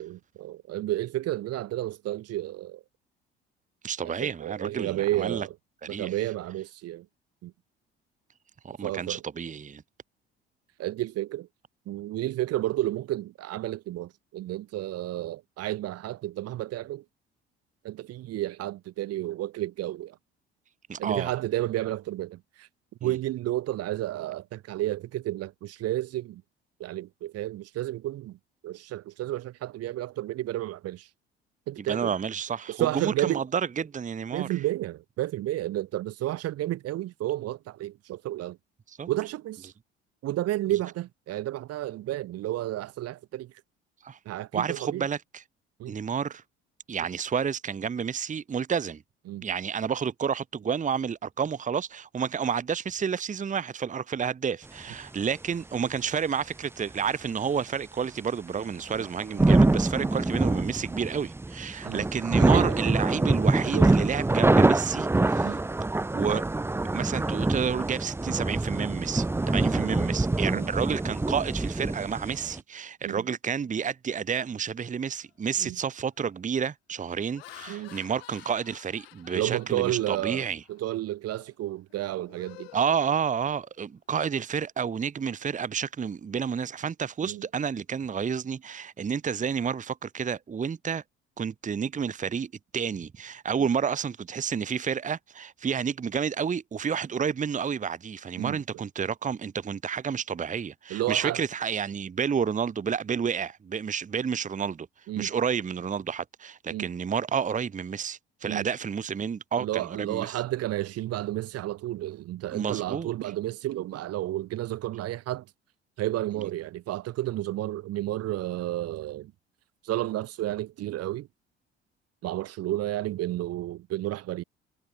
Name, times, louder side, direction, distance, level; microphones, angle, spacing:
voice 1, 0.0-2.8 4.2-5.5 5.9-7.1 7.4-7.5 8.8-9.2 10.8-11.5 11.9-17.0 17.8-20.2 21.0-22.7 23.0-26.4 26.8-28.4 28.6-31.1 31.7-32.1 32.7-33.4 34.3-38.6 39.1-39.7 40.2-43.5 44.2-45.1 45.8-45.9 49.3-49.5 60.0-60.1 61.8-62.0 62.4-63.1 63.7-64.2 65.4-65.6 69.7-69.9 70.5-70.7 73.0-73.2 75.6-75.8 77.7-77.9 79.3-82.7 87.2-87.4 98.4-98.6 100.9-101.4 105.1-105.3 106.7-106.9 108.4-108.7 109.6-115.4 116.0-119.3 119.8-121.3 122.2-124.4, right 14 dB, 50° right, 1.3 m, -31 dB
voice 2, 3.8-5.5 5.9-6.1 8.6-9.8 20.9-21.3 23.0-23.1 31.8-34.5 38.9-39.1 44.0-44.2 44.5-45.4 45.9-46.4 46.9-49.0 49.4-65.6 66.1-66.4 66.9-80.6 82.7-91.0 91.4-104.9 105.2-110.4 112.5-113.1, right 7 dB, 25° right, 1.1 m, -30 dB
sound 1, 58.9-72.6, right 2 dB, 10° right, 0.7 m, -25 dB
Laughter, 75.2-75.5 76.1-76.4 77.0-80.8 81.3-81.5 81.9-83.8, left 18 dB, 75° left, 2.7 m, -51 dB
figure-of-eight pair, 55°, 31 cm